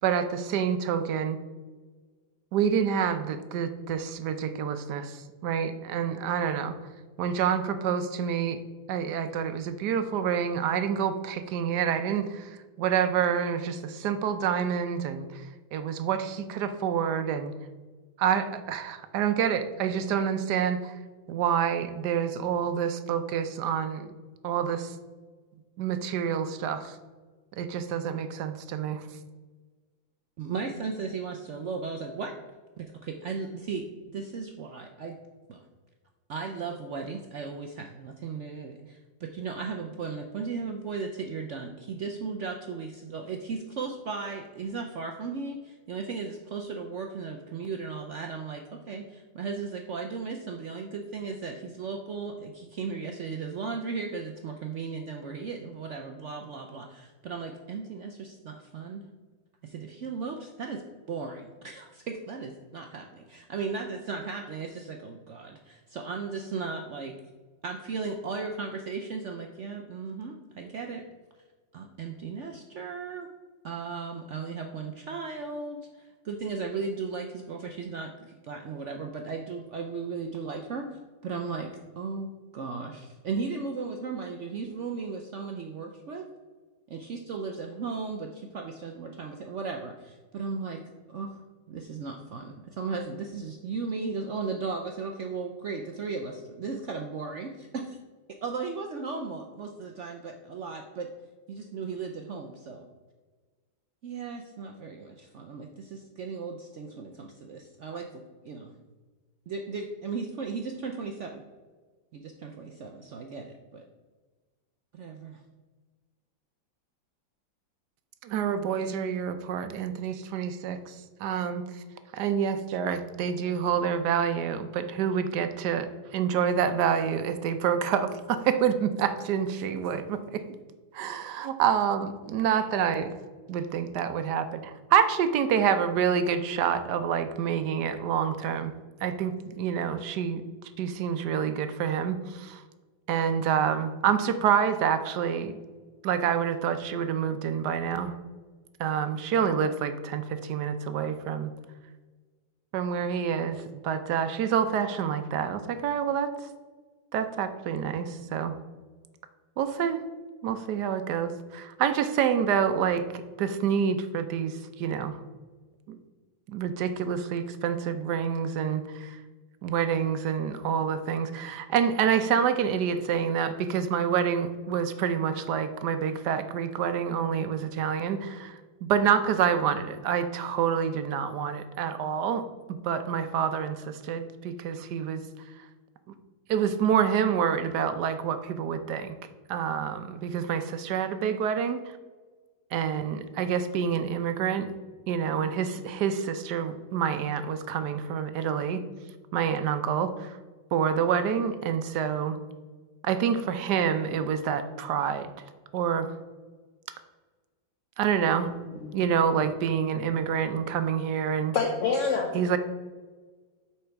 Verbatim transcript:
But at the same token, we didn't have the, the, this ridiculousness, right? And I don't know. When John proposed to me, I, I thought it was a beautiful ring. I didn't go picking it. I didn't, whatever. It was just a simple diamond, and it was what he could afford. And I, I don't get it. I just don't understand why there's all this focus on all this material stuff. It just doesn't make sense to me. My son says he wants to elope. I was like, what? Like, okay, I see. This is why I, well, I love weddings. I always have nothing. But you know, I have a boy. I'm like, once you have a boy, that's it. You're done. He just moved out two weeks ago. It, he's close by. He's not far from me. The only thing is, it's closer to work and the commute and all that. I'm like, okay. My husband's like, well, I do miss him. But the only good thing is that he's local. Like, he came here yesterday, did his laundry here because it's more convenient than where he is. Whatever. Blah blah blah. But I'm like, empty nesters is not fun. I said, if he elopes, that is boring. I was like, that is not happening. I mean, not that it's not happening. It's just like, oh, God. So I'm just not like, I'm feeling all your conversations. I'm like, yeah, mm-hmm, I get it. Uh, empty nester. Um, I only have one child. Good thing is I really do like his girlfriend. She's not Latin, whatever, but I do, I really do like her. But I'm like, oh, gosh. And he didn't move in with her, mind you. He's rooming with someone he works with. And she still lives at home, but she probably spends more time with him, whatever. But I'm like, oh, this is not fun. Someone has, this is just you, me. He goes, oh, and the dog. I said, okay, well, great, the three of us. This is kind of boring. Although he wasn't home most of the time, but a lot. But you just knew he lived at home, so. Yeah, it's not very much fun. I'm like, this is getting old stinks when it comes to this. I like, you know, they're, they're, I mean, he's twenty. He just turned twenty-seven. He just turned twenty-seven, so I get it, but whatever. Our boys are a year apart. Anthony's twenty-six. Um, and yes, Derek, they do hold their value, but who would get to enjoy that value if they broke up? I would imagine she would, right? Um, not that I would think that would happen. I actually think they have a really good shot of like making it long term. I think, you know, she she seems really good for him. And um, I'm surprised actually. Like, I would have thought she would have moved in by now. Um, she only lives like ten, fifteen minutes away from from where he is. But uh, she's old-fashioned like that. I was like, all right, well, that's that's actually nice. So we'll see. We'll see how it goes. I'm just saying, though, like, this need for these, you know, ridiculously expensive rings and weddings and all the things, and and I sound like an idiot saying that because my wedding was pretty much like my big fat Greek wedding, only it was Italian, but not because I wanted it. I totally did not want it at all, but my father insisted because he was it was more him worried about like what people would think, um because my sister had a big wedding, and I guess being an immigrant, you know, and his his sister, my aunt, was coming from Italy, my aunt and uncle, for the wedding. And so I think for him, it was that pride, or I don't know, you know, like being an immigrant and coming here. And he's like,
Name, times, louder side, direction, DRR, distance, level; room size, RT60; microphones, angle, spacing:
voice 1, 0.0-1.4 2.5-6.8 7.2-8.6 8.9-12.5 12.8-15.4 15.7-17.5 18.2-20.9 21.3-24.1 24.4-24.9 25.8-27.0 27.6-29.0 118.2-121.6 122.1-125.9 126.1-130.4 130.9-133.1 133.5-138.7 139.0-140.4 140.8-142.6 143.1-145.6 146.0-148.1 148.8-151.5 152.7-156.3 157.1-158.6 159.6-160.0 160.4-163.0 163.4-165.2 165.9-166.0 166.5-169.2 169.6-182.4 182.7-185.2 186.5-189.1 189.5-191.8 192.7-194.7 195.1-198.8 199.3-200.4 200.7-202.4 203.0-205.3 205.7-206.1 208.0-208.5 208.9-211.6 212.3-212.6, right 8 dB, 70° right, 10 dB, 1.2 m, -27 dB
voice 2, 30.4-32.3 32.8-33.8 34.1-35.2 35.5-35.6 36.3-59.0 59.6-60.8 61.1-67.2 67.6-71.0 71.7-73.3 73.6-81.7 82.0-86.3 86.9-90.8 91.1-91.4 91.7-98.0 98.4-101.1 101.5-102.8 104.0-108.7 109.5-111.4 112.1-113.9 114.9-115.4, right 4 dB, 85° right, 3 dB, 0.6 m, -36 dB
voice 3, 211.5-212.3, left 5 dB, 60° left, 3 dB, 0.9 m, -27 dB
8.4 x 4.4 x 5.7 m, 1.4 s
omnidirectional pair, 2.0 m